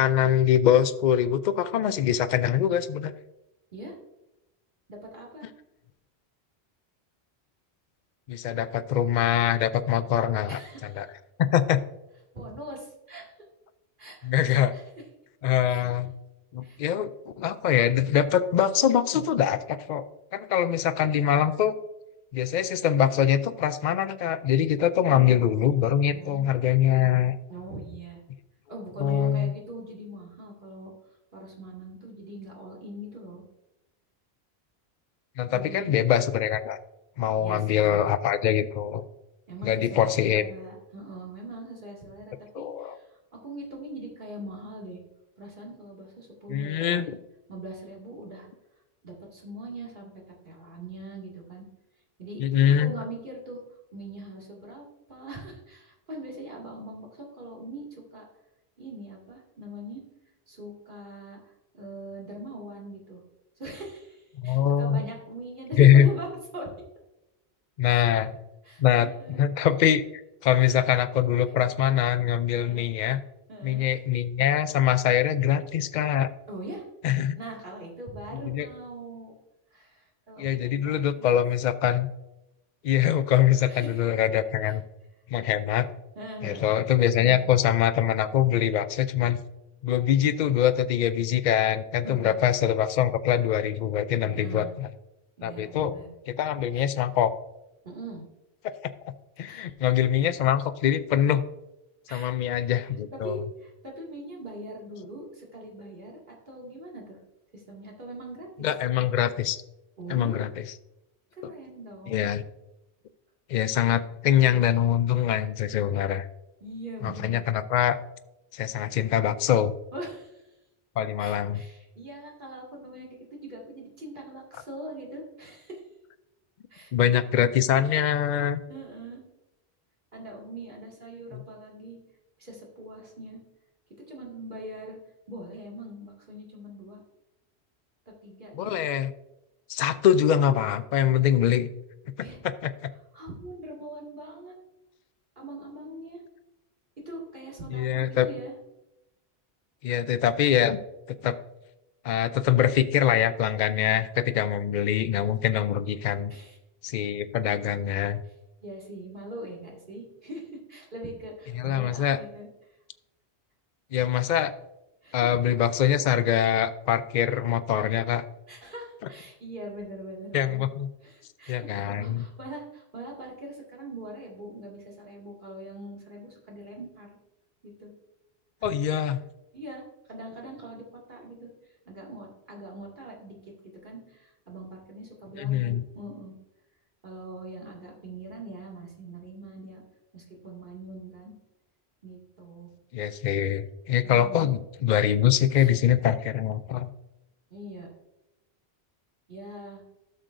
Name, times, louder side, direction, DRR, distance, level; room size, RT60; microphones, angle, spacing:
voice 1, 0.0-3.1 8.3-10.6 11.0-11.1 11.4-11.8 14.2-14.7 15.4-16.1 16.5-20.0 20.3-21.8 22.3-27.4 29.0-29.5 35.4-36.8 37.2-39.0 39.6-40.5 42.5-43.0 46.5-47.2 52.4-52.9 64.3-65.0 65.8-66.1 67.8-68.3 68.8-69.1 69.4-73.2 73.6-76.3 77.0-77.4 78.4-78.7 80.4-82.1 82.8-84.8 85.3-85.9 86.4-89.4 89.8-94.9 95.4-95.9 96.3-97.3 98.6-98.7 99.4-101.4 102.1-103.4 108.6-109.6 110.1-110.6 111.4-111.5 112.1-112.4 113.5-116.3 117.0-118.0 118.5-119.8 121.0-121.6 126.9-128.6 131.3-131.4 138.6-139.1 139.7-141.7 142.6-142.7 147.7-148.3 149.8-150.8 151.2-151.4 152.0-156.3 156.8-158.2 161.5-162.2 163.9-164.5 165.1-168.3 170.3-170.9 171.5-172.3 178.6-179.2 185.4-185.8 192.9-196.9, left 10 dB, 55° left, 12 dB, 0.5 m, -23 dB
voice 2, 4.9-5.5 10.5-11.1 12.3-13.3 14.0-14.8 15.7-16.0 16.6-16.8 25.0-25.4 26.1-26.5 27.5-28.2 28.7-30.9 31.3-33.4 35.5-35.9 37.4-38.0 39.5-45.0 45.4-47.1 47.5-48.5 49.0-51.6 52.2-52.4 52.7-53.6 53.9-54.8 55.1-58.2 58.8-60.0 60.5-63.2 63.6-66.3 66.5-66.7 67.9-68.1 68.6-69.4 70.6-70.7 72.5-72.9 73.5-73.8 76.5-76.8 77.4-79.3 79.7-81.4 83.7-84.0 84.6-84.8 86.2-86.7 87.2-87.4 92.0-92.4 94.2-94.8 95.4-96.1 96.7-96.9 97.8-98.2 99.5-99.7 102.1-102.3 103.2-107.2 107.5-108.7 110.0-110.5 111.4-112.3 116.6-117.5 119.9-120.4 121.2-125.8 126.7-126.9 128.7-129.2 130.1-132.0 132.4-133.4 134.1-135.0 135.3-137.0 138.1-138.7 142.2-142.4 143.1-144.5 145.4-146.2 147.1-148.5 156.3-156.6 158.6-162.5 165.0-165.3 168.5-170.6 171.0-177.1 177.6-177.9 178.6-178.8 179.5-181.5 181.9-183.4 183.8-186.3 187.0-189.8 190.1-191.3 192.0-192.7 194.0-194.5 195.5-195.7 197.5-197.9 199.3-199.8, right 1 dB, 50° right, -2 dB, 2.3 m, -41 dB
12.5 x 6.6 x 2.5 m, 0.92 s
omnidirectional pair, 1.1 m